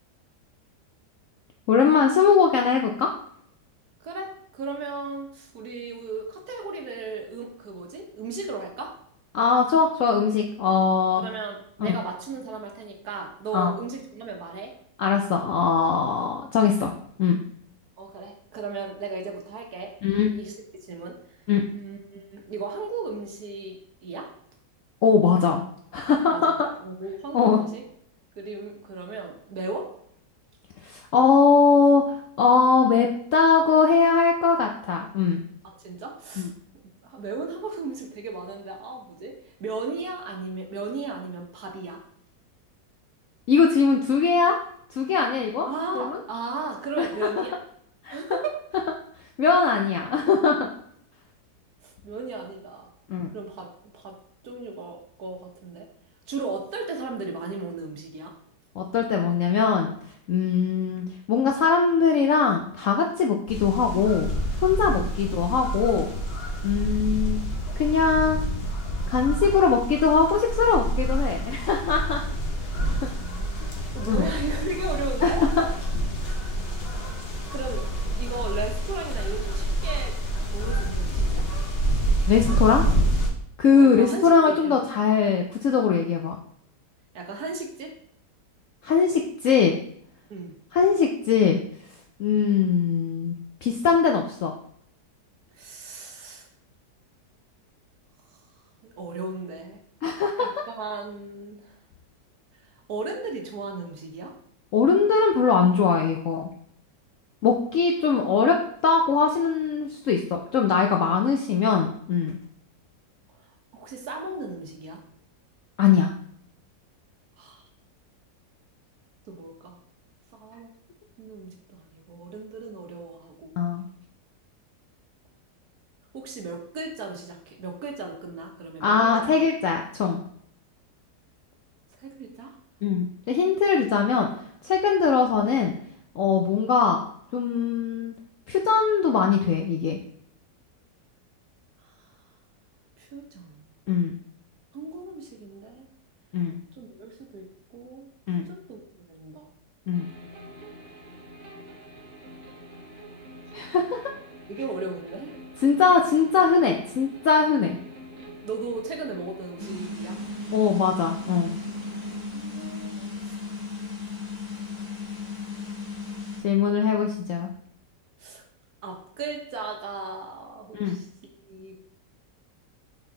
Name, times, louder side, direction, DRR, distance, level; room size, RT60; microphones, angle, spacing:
voice 1, 1.7-3.1 9.3-11.2 11.8-12.0 13.5-13.7 15.0-16.9 17.2-17.4 20.0-20.3 21.5-21.7 25.0-25.6 25.9-26.6 27.3-27.6 30.8-32.0 32.4-35.4 36.4-36.5 43.5-44.6 44.9-45.7 46.0-46.2 47.0-47.4 48.0-48.4 49.4-50.7 53.1-53.3 58.8-59.9 60.3-64.3 64.6-66.1 66.6-67.4 67.8-68.5 69.1-72.2 72.9-73.1 74.1-74.2 75.2-75.3 76.2-76.3 82.3-82.8 83.6-86.4 88.8-89.8 90.7-91.6 92.2-93.4 93.6-94.5 100.0-100.5 104.7-106.5 107.4-112.4 115.8-116.1 123.6-123.8 128.8-130.2 132.8-134.3 134.6-135.7 136.2-137.0 137.3-138.1 138.5-140.0 143.9-144.1 146.3-146.6 148.3-148.5 149.9-150.1 153.5-154.1 155.6-157.8 160.5-161.6 166.4-167.5 170.7-171.0, left 6 dB, 70° left, 3 dB, 0.7 m, -21 dB
voice 2, 4.0-8.9 11.2-14.7 18.0-19.9 20.3-20.5 20.9-21.4 21.7-23.8 24.0-24.3 26.3-27.8 28.4-29.9 35.8-36.5 37.0-42.0 45.6-47.6 48.1-48.5 51.8-52.9 53.3-54.2 54.4-55.9 56.3-58.3 64.9-65.1 73.1-73.7 73.9-75.7 76.5-76.7 77.5-77.9 78.2-80.1 80.5-81.5 83.7-84.8 87.1-87.9 90.3-90.5 95.5-96.5 98.8-99.8 100.4-101.7 102.9-104.3 113.7-115.0 117.4-117.6 119.3-119.8 120.3-120.7 121.2-123.6 126.1-129.3 132.0-132.5 141.8-141.9 143.0-143.6 144.7-145.9 146.7-148.1 148.4-148.8 149.1-149.5 154.5-155.3 158.4-160.2 162.3-163.3 168.2-168.4 168.8-171.1 171.4-171.7, right 3 dB, 65° right, 2 dB, 1.4 m, -35 dB
sound 1, 63.5-83.3, right 1 dB, 40° left, 1.1 m, -27 dB
sound 2, 149.9-162.2, equal, 85° right, 2.0 m, -46 dB
sound 3, 159.6-166.4, left 3 dB, 25° left, 2.3 m, -35 dB
5.9 x 4.3 x 3.9 m, 0.66 s
omnidirectional pair, 1.9 m